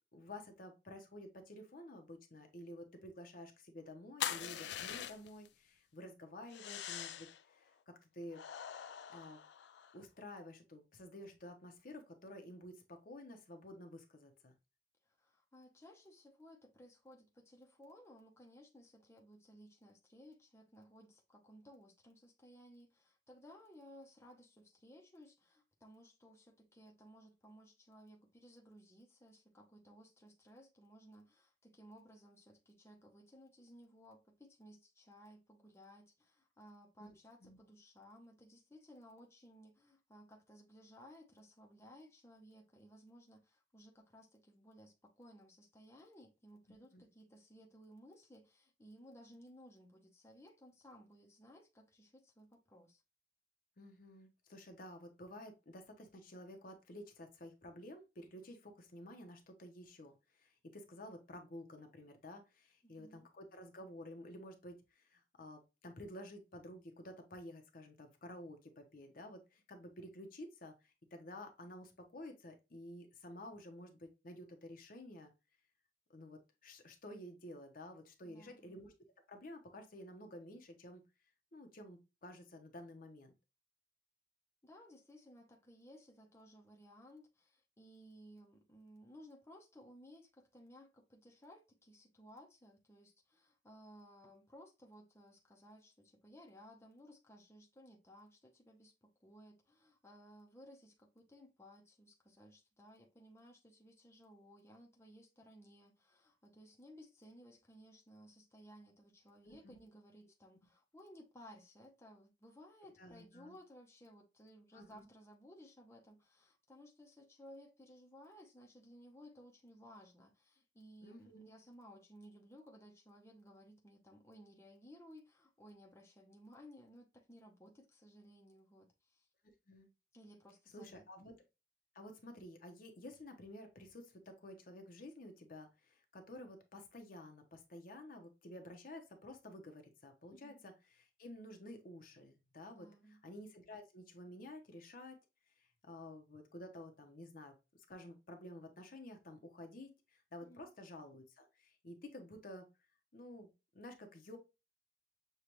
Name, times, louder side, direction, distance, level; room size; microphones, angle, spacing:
voice 1, 0.1-8.4 9.1-9.4 9.9-14.6 37.0-37.1 37.4-37.6 46.9-47.0 53.8-75.3 76.1-78.9 79.3-81.0 81.5-83.3 109.4-109.8 113.0-113.6 114.7-115.1 121.0-121.5 129.7-129.9 130.7-131.3 131.9-145.2 145.6-147.5 147.9-152.7 153.1-153.5 153.7-154.4, left 1 dB, 50° left, 0.9 m, -52 dB
Man lights a cigarette with a match, 4.2-5.5 6.5-7.4 8.3-10.0, left 10 dB, 70° left, 0.4 m, -43 dB
voice 2, 15.1-53.0 62.8-63.3 78.2-78.8 84.6-129.3 130.1-131.0 140.3-140.6 142.7-143.2 150.4-150.7, equal, 15° left, 0.8 m, -59 dB
6.7 x 2.4 x 3.0 m
head